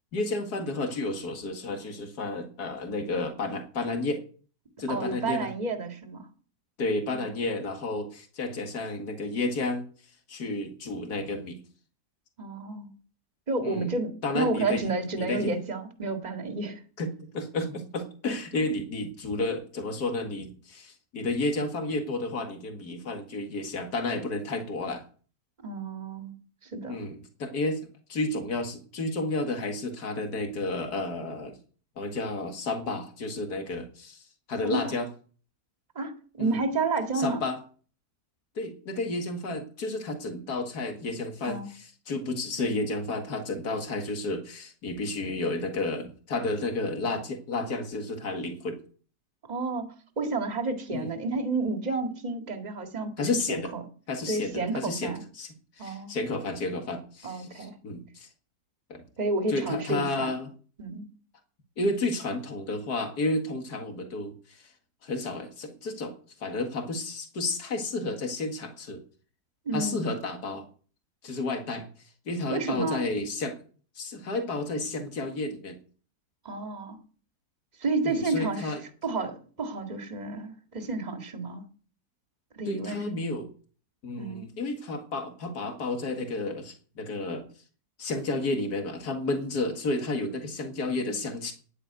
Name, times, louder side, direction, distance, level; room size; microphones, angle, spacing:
voice 1, 0.1-4.2 4.8-5.5 6.8-9.9 10.3-11.6 13.6-13.9 14.2-14.8 15.2-15.5 17.0-25.0 26.9-27.8 28.1-31.5 32.0-35.1 36.4-36.6 37.1-37.6 38.6-48.8 50.9-51.1 53.2-53.7 54.1-58.3 58.9-59.0 59.5-60.5 61.8-64.7 65.0-66.1 66.4-69.0 69.7-70.7 71.2-71.8 72.3-73.5 74.0-75.8 78.0-78.8 82.7-83.5 84.0-87.5 88.0-91.5, left 2 dB, 75° left, 2.5 m, -31 dB
voice 2, 4.9-6.2 7.1-7.3 12.4-12.9 13.5-16.8 25.6-26.3 26.6-27.0 34.6-35.0 36.0-37.4 41.4-41.7 49.5-49.9 50.2-53.8 54.3-55.2 55.8-56.1 57.2-57.8 59.2-60.3 60.8-61.1 69.7-70.2 72.5-73.0 76.5-77.0 77.8-78.7 79.0-81.6 82.6-83.2 84.2-84.5, right 3 dB, 25° right, 1.9 m, -31 dB
10.5 x 9.8 x 7.9 m
omnidirectional pair, 1.7 m